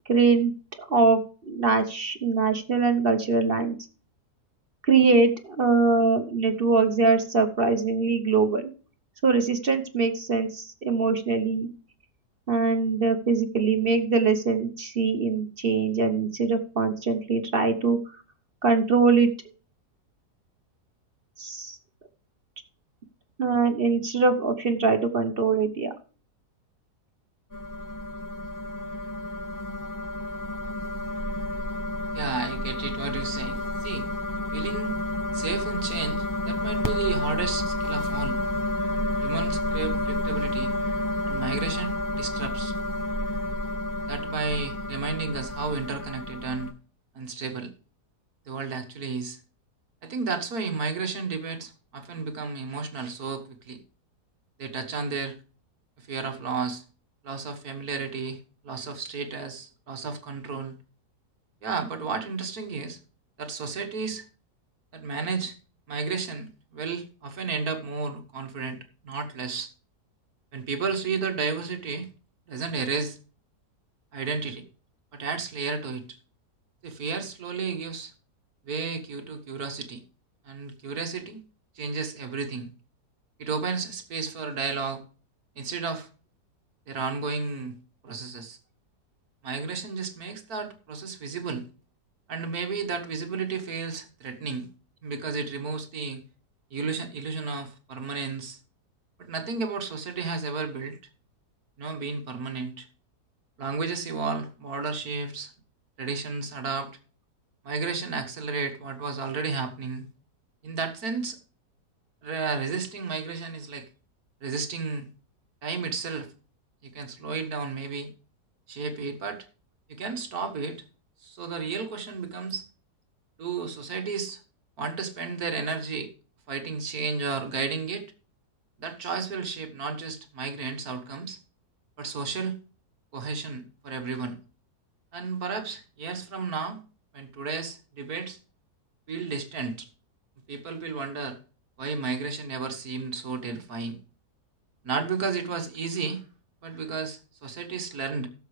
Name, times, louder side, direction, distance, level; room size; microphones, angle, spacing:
voice 1, 0.1-0.5 0.8-1.2 1.5-3.7 4.8-8.7 9.2-11.7 12.5-18.0 18.6-19.3 21.4-21.8 23.4-25.9, right 4 dB, 40° right, 1.0 m, -22 dB
sound 1, 27.5-46.7, left 1 dB, 25° left, 0.4 m, -30 dB
voice 2, 32.1-34.1 34.5-35.0 35.3-38.4 39.2-40.7 41.3-42.8 44.1-46.7 47.1-47.7 48.5-49.4 50.0-53.8 54.6-55.4 56.0-56.8 57.2-58.4 58.6-60.8 61.6-63.0 63.4-64.2 64.9-65.6 65.9-68.8 69.0-69.7 70.5-72.1 72.5-73.2 74.1-74.6 75.1-76.2 76.8-78.1 78.7-80.0 80.5-81.4 81.8-82.7 83.4-85.0 85.6-86.1 86.9-87.8 88.0-88.6 89.4-91.7 92.3-94.7 95.0-96.2 96.7-98.6 99.2-101.0 101.8-102.9 103.6-105.5 106.0-106.9 107.6-110.1 110.6-111.4 112.2-113.9 114.4-115.1 115.6-116.3 116.8-118.1 118.7-119.5 119.9-120.8 121.2-122.7 123.4-124.4 124.8-126.1 126.5-128.1 128.8-131.4 132.0-132.6 133.1-134.4 135.1-136.8 137.1-138.4 139.1-139.9 140.5-141.4 141.8-144.0 144.8-146.2 146.6-148.3, right 4 dB, 60° right, 1.9 m, -32 dB
16.0 x 7.2 x 3.2 m
omnidirectional pair, 1.8 m